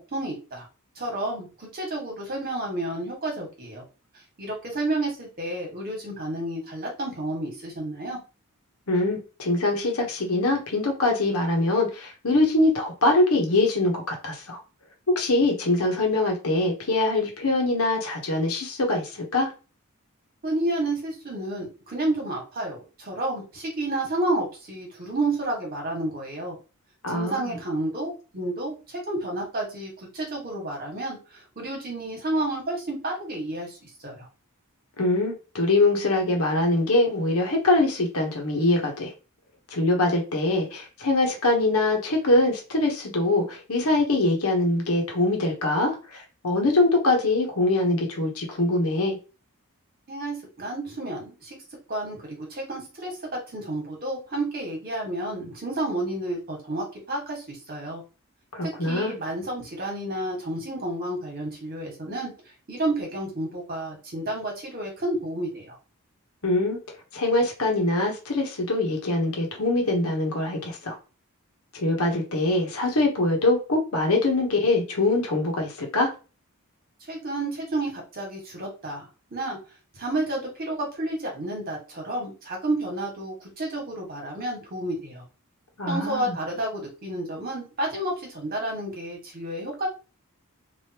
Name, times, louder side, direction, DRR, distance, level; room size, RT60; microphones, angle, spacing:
voice 1, 0.1-0.6 1.0-3.8 4.4-8.2 20.4-26.6 27.1-34.3 50.1-51.6 51.9-58.0 58.6-62.3 62.7-65.8 77.0-79.6 79.9-85.2 85.9-89.9, right 1 dB, 45° right, -1 dB, 1.4 m, -30 dB
voice 2, 8.9-14.6 15.2-19.5 27.0-27.6 35.0-39.1 39.7-49.2 58.5-59.1 66.4-66.8 67.1-71.0 71.7-76.1 85.8-86.3, left 2 dB, 70° left, 2 dB, 1.0 m, -23 dB
3.3 x 2.5 x 2.8 m, 0.32 s
head